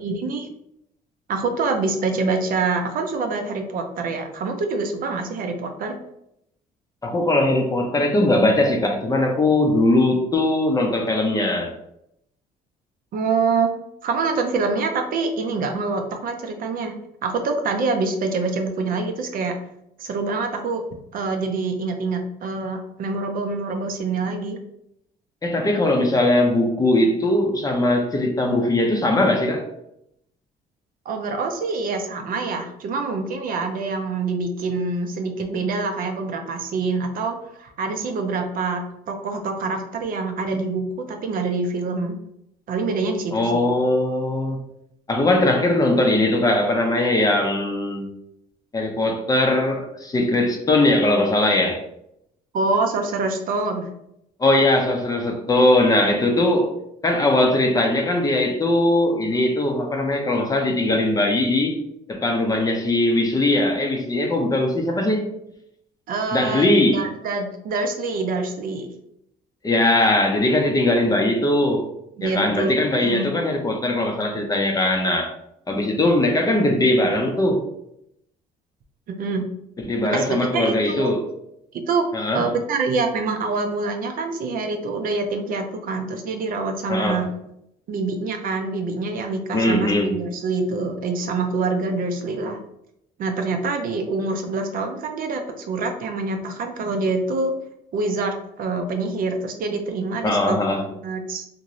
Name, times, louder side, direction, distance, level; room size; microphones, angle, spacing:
voice 1, 0.0-0.5 1.3-6.0 13.1-13.7 14.0-16.9 17.2-19.6 20.0-20.8 21.1-24.6 31.1-42.2 42.7-43.7 52.5-53.9 66.1-66.7 66.9-68.9 72.2-73.3 79.1-79.5 80.0-81.1 81.7-82.1 82.3-87.3 87.9-92.6 93.2-97.5 97.9-101.4, right 3 dB, 55° right, 0.5 m, -25 dB
voice 2, 7.0-11.7 25.4-29.6 43.3-44.6 45.1-48.1 48.7-51.8 54.4-56.7 57.0-61.8 62.1-65.2 66.3-67.0 69.6-71.9 72.2-75.3 75.7-77.6 79.8-81.2 82.1-82.4 86.9-87.2 89.5-90.1 100.2-100.8, left 1 dB, 20° left, 0.6 m, -20 dB
2.6 x 2.6 x 3.0 m
cardioid pair, 110°, 17 cm